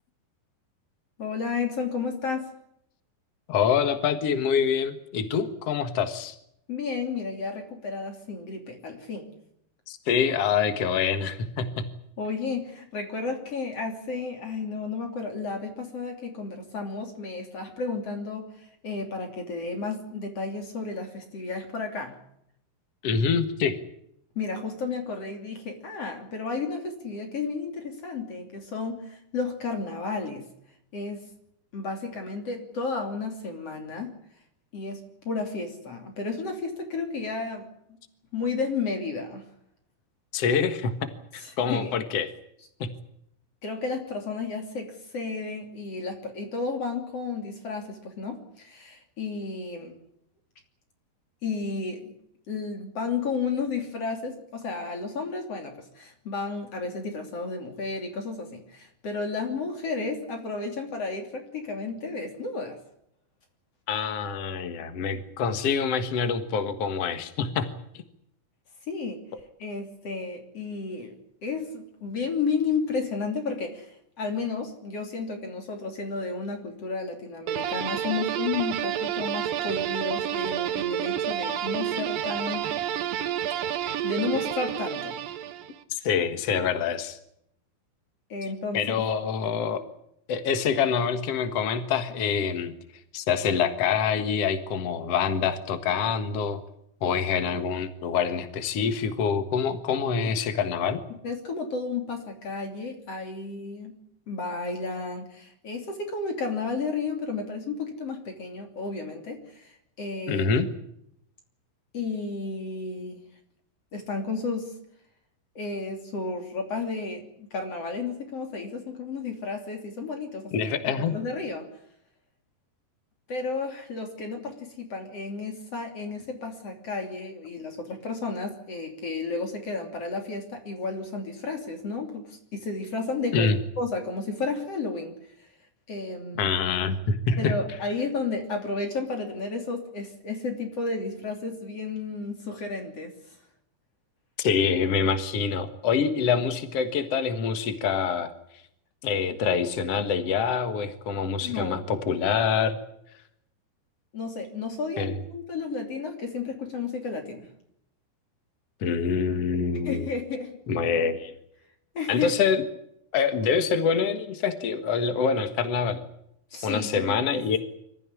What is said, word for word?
Hola Edson, ¿cómo estás? Hola Pati, muy bien. ¿Y tú cómo estás? Bien, mira, ya recuperada sin gripe, al fin. Sí, ay, qué bueno. Oye, ¿recuerdas que hace, ay, no, no me acuerdo, la vez pasada que conversamos me estabas preguntando eh, para que te dé más detalles sobre las festividades por acá? Ujú, sí. Mira, justo me acordé y dije, ah, pero hay una festividad que es bien interesante, que son los carnavales. Es básicamente toda una semana y es pura fiesta, pero es una fiesta creo que ya muy desmedida. Sí. ¿Cómo? ¿Por Sí, qué? creo que las personas ya se exceden y, las, per- y todos van con disfraces, pues, ¿no? Y y l- van con unos disfraces, o sea, los hombres, bueno, pues van a veces disfrazados de mujer y cosas así, pero las mujeres aprovechan para ir prácticamente desnudas. Ah, ya, me consigo imaginar un poco cómo es. Sí, este, y es bien, bien impresionante porque al menos yo siento que nosotros, siendo de una cultura latinoamericana, somos un poquito más cohibidos del, en el hecho de no ser tan, de no mostrar tanto. Sí, sí, es verdad eso. Entonces, Pero e- ese carnaval que me comentas, eh, ¿se hace en la calle? ¿Hay como bandas tocando? ¿O es en algún lugar en específico? ¿Cómo, cómo es ese carnaval? es como todo un pasacalle, ahí bailan, es así como el Carnaval de Río, pero me parece un poquito más pequeño, obviamente. Eh, Ujú. y están con sus, eh, sus ropas de carnavales, no sé cómo se dice, son como unos disfraces y son bonitos, así De- como ajá. los de Río. Pero los que no participan en esa, en ese pasacalle y las otras personas eh, que luego se quedan para la fiesta, igual usan disfraces, ¿no? Pues, y se disfrazan de cualquier Mm. cosa, como si fuera Halloween. Em, Ah. pero ahí es donde aprovechan para tener esos, es- ese tipo de disfraces bien sugerentes. Sí, me imagino. Oye, ¿y la música qué tal? ¿Es música eh, tradicional de allá o es como música más No, popular? no sé, nos odian Eh, tanto los latinos que siempre escuchan música latina. mm, bueno. Entonces, eh, debe ser bueno el festival, bueno, el carnaval. Una Sí, semana y es,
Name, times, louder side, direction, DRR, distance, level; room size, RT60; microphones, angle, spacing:
voice 1, 1.2-2.5 6.7-9.4 12.2-22.2 24.4-30.5 30.9-31.3 31.7-34.2 34.7-37.7 38.3-39.4 41.4-41.9 43.6-50.0 51.4-52.1 52.5-62.8 68.9-69.2 69.6-71.2 71.4-82.6 84.0-85.2 88.3-89.1 100.2-100.3 101.2-103.9 104.3-110.5 111.9-113.2 113.9-114.8 115.6-120.7 121.1-121.7 123.3-133.5 133.8-135.5 135.9-136.5 137.4-143.1 151.4-151.8 154.1-157.5 159.9-160.6 161.9-162.3 166.5-167.5, left 4 dB, 35° left, 4 dB, 3.5 m, -32 dB
voice 2, 3.5-6.3 9.9-11.9 23.0-23.8 40.3-42.3 42.8-42.9 63.9-67.7 69.3-69.4 85.9-87.2 88.7-89.8 90.3-92.7 93.1-96.6 97.0-101.0 110.3-110.7 120.5-121.1 133.3-133.6 136.3-137.6 144.4-148.3 149.0-152.8 155.0-155.1 158.8-160.1 160.7-161.3 162.1-162.6 163.1-166.0 166.6-167.6, left 6 dB, 75° left, 9 dB, 1.4 m, -26 dB
sound 1, 77.5-85.8, right 10 dB, 70° right, 2.4 m, -29 dB
25.0 x 15.0 x 9.7 m, 0.77 s
omnidirectional pair, 5.2 m